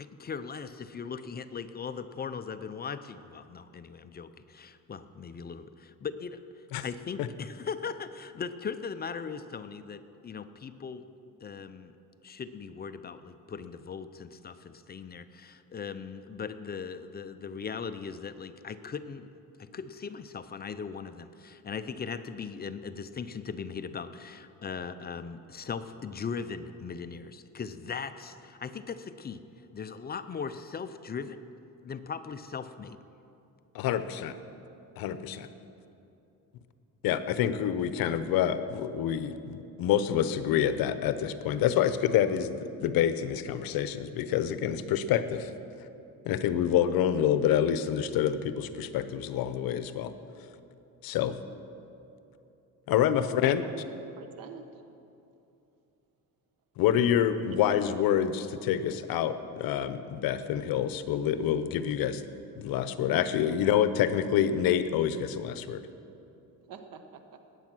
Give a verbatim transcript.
I could care less if you're looking at like all the pornos I've been watching. Well, no, anyway, I'm joking. Well, maybe a little bit. But, you know, I think the truth of the matter is, Tony, that, you know, people um, shouldn't be worried about like putting the votes and stuff and staying there. Um, but the, the, the reality is that like I couldn't I couldn't see myself on either one of them. And I think it had to be um, a distinction to be made about uh, um, self-driven millionaires, because that's, I think that's the key. There's a lot more self-driven than properly self-made. A hundred percent. A hundred percent. Yeah, I think we kind of, uh, we, most of us agree at that, at this point. That's why it's good to have these debates and these conversations, because again, it's perspective. And I think we've all grown a little bit, at least understood other people's perspectives along the way as well. So, all right, my friend. What are your wise words to take us out, um, Beth and Hills? We'll we'll give you guys the last word. Actually, you know what? Technically, Nate always gets the last word.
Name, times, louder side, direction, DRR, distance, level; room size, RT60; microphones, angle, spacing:
voice 1, 0.0-6.4 6.8-11.0 11.4-11.9 12.2-19.3 19.6-29.4 29.7-31.4 31.8-33.0, left 6 dB, 25° left, 11 dB, 0.5 m, -39 dB
voice 2, 33.7-34.3 35.0-35.5 37.0-45.5 46.3-50.1 51.0-51.4 52.9-53.6 56.8-62.2 62.5-65.8, left 9 dB, 80° left, 12 dB, 0.8 m, -27 dB
voice 3, 53.2-54.8 66.7-67.4, right 5 dB, 70° right, 7 dB, 1.4 m, -47 dB
20.0 x 8.3 x 6.1 m, 2.7 s
cardioid pair, 125°, 35 cm